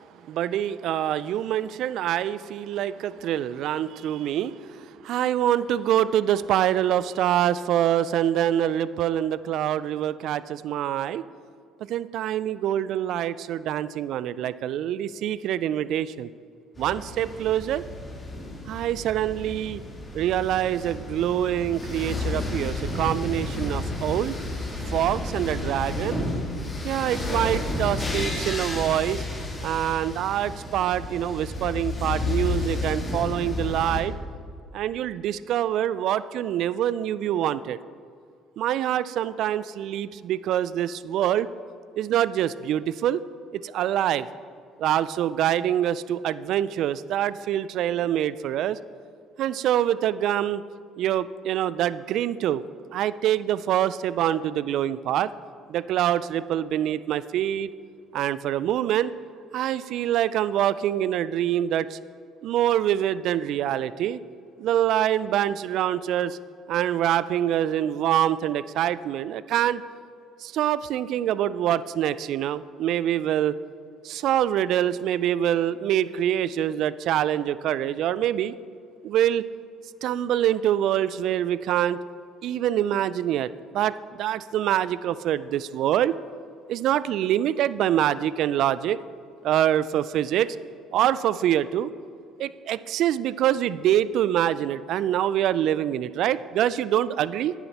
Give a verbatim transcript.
Buddy, uh, you mentioned I feel like a thrill run through me. I want to go to the spiral of stars first, and then a ripple in the cloud river catches my eye. But then tiny golden lights are dancing on it like a little secret invitation. One step closer, I suddenly realize a glowing creature appears, a combination of owl, fox, and a dragon. Yeah, it might uh, speaks in a voice, and arts part, you know, whispering part music and following the light, and you'll discover what you never knew you wanted. My heart sometimes leaps because this world is not just beautiful, it's alive, also guiding us to adventures that feel trailer made for us. And so with a gum, you, you know, that green too, I take the first step onto the glowing path. The clouds ripple beneath my feet, and for a moment, I feel like I'm walking in a dream that's more vivid than reality. The line bands around us and wrapping us in warmth and excitement. I can't stop thinking about what's next, you know. Maybe we'll solve riddles, maybe we'll meet creatures that challenge our courage, or maybe we'll stumble into worlds where we can't even imagine yet. But that's the magic of it. This world is not limited by magic and logic, or for physics, or for fear too. It exists because we dare to imagine it, and now we are living in it, right? Guys, you don't agree?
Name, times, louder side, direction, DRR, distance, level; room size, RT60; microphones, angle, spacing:
voice 1, 0.3-11.2 11.9-16.3 16.8-17.8 18.7-19.8 20.1-24.3 24.9-26.2 26.8-29.2 29.6-34.1 34.7-37.8 38.6-41.5 42.0-43.2 43.5-44.3 44.8-48.8 49.4-50.6 51.0-52.6 52.9-55.3 55.7-57.7 58.1-59.1 59.5-62.0 62.4-64.2 64.6-66.4 66.7-69.8 70.4-73.6 74.0-78.5 79.0-79.4 80.0-82.0 82.4-86.1 86.7-89.0 89.4-90.6 90.9-91.9 92.4-97.5, right 11 dB, 65° right, 17 dB, 0.3 m, -25 dB
sound 1, 16.8-34.0, left 2 dB, 30° left, 3.1 m, -31 dB
10.5 x 9.6 x 4.2 m, 2.2 s
hypercardioid pair, 55°, 0 cm